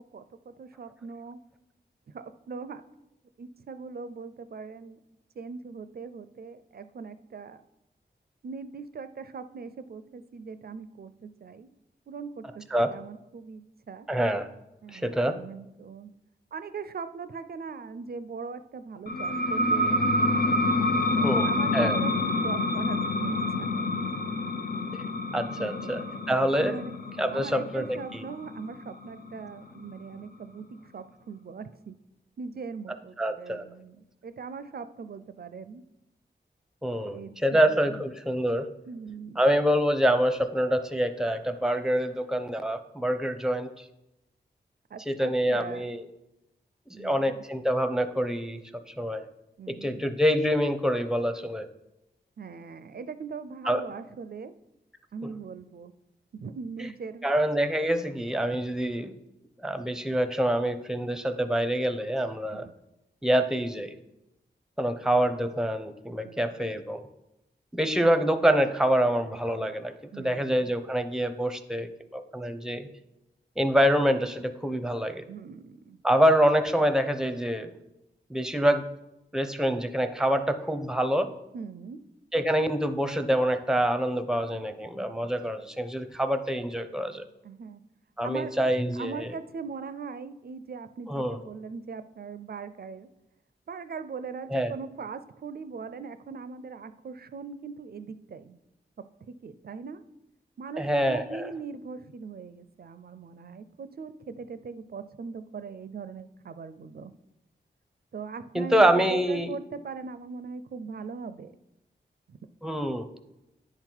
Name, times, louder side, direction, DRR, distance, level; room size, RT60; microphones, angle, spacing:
voice 1, 0.0-1.4 2.1-2.8 3.4-5.0 5.4-7.6 8.4-11.7 12.1-14.1 14.8-16.1 16.5-20.1 21.2-24.0 25.5-26.9 27.3-32.0 32.4-35.8 37.1-38.0 38.9-39.4 44.9-45.8 46.9-47.4 49.6-50.1 52.4-54.5 55.1-55.9 56.3-57.3 62.5-62.7 66.2-66.5 70.1-70.7 75.3-76.0 81.5-82.0 87.4-87.8 88.2-88.7 88.9-93.1 93.7-98.6 99.3-100.0 100.6-107.1 108.1-111.5 112.3-112.4, right 5 dB, 55° right, 12 dB, 0.4 m, -40 dB
voice 2, 14.1-14.5 14.9-15.4 21.2-22.0 24.9-25.0 25.3-26.0 26.3-26.8 27.2-28.2 33.2-33.6 36.8-38.7 39.4-43.8 45.1-46.1 46.9-48.6 48.9-49.3 49.7-51.7 53.7-53.8 57.2-59.1 59.6-62.7 63.2-63.9 64.8-67.1 67.7-72.9 73.6-75.2 76.0-77.7 78.3-78.9 79.3-81.3 82.3-87.2 88.2-89.3 91.1-91.4 94.5-94.7 100.8-101.5 108.5-109.6 112.6-113.1, equal, 5° right, 10 dB, 0.6 m, -26 dB
sound 1, 19.1-30.3, left 2 dB, 55° left, 0.5 m, -28 dB
9.8 x 3.9 x 4.5 m, 0.90 s
cardioid pair, 50°, 19 cm